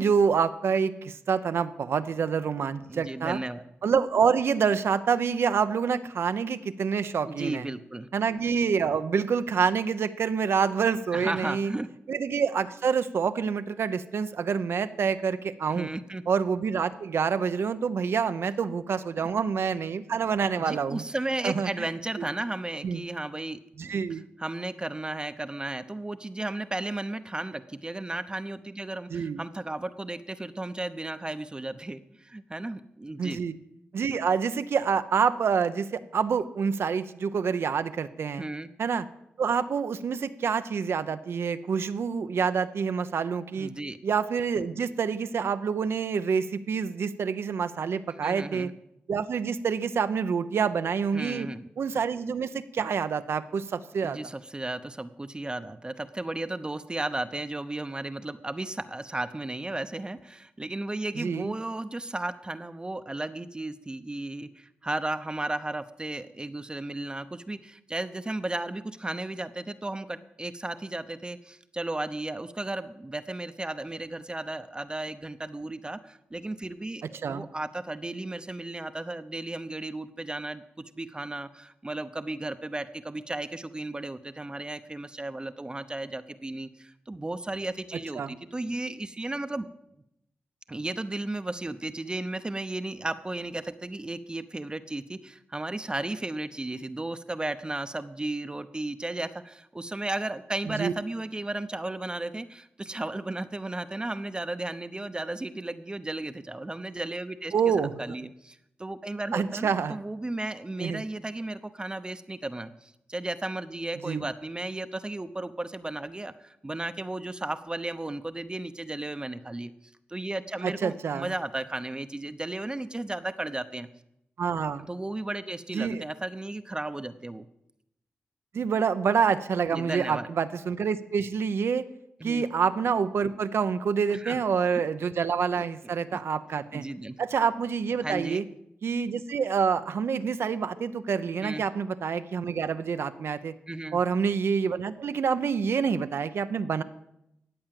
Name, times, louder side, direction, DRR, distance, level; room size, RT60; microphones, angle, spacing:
voice 1, 0.0-3.4 3.8-7.7 8.1-11.7 12.1-15.9 16.3-21.0 21.4-21.9 22.2-22.3 22.8-23.0 23.8-24.2 29.1-29.4 33.2-33.5 33.9-38.4 38.8-39.1 39.4-43.7 44.0-48.7 49.1-51.5 51.8-54.2 61.1-61.5 77.2-77.5 88.2-88.3 100.7-100.9 107.5-107.9 109.3-110.0 110.8-111.0 114.0-114.3 120.6-121.3 124.4-124.9 125.7-126.0 128.5-131.8 132.2-136.8 137.2-138.4 138.8-143.5 143.9-146.8, right 6 dB, 75° right, 11 dB, 0.8 m, -27 dB
voice 2, 2.9-3.6 7.3-8.1 11.1-11.9 15.7-16.2 20.6-24.0 24.4-33.4 38.4-38.7 43.6-44.0 48.2-48.7 51.1-51.7 54.0-80.6 80.9-89.7 90.7-119.7 120.1-123.9 124.9-127.4 129.7-130.3 132.2-132.4 134.1-134.4 134.7-134.8 135.5-135.6 136.1-136.2 136.7-137.2 138.0-138.4 141.4-141.6 143.7-144.0, right 2 dB, 20° right, 10 dB, 0.8 m, -34 dB
14.0 x 8.6 x 7.7 m, 0.82 s
cardioid pair, 65°, 4 cm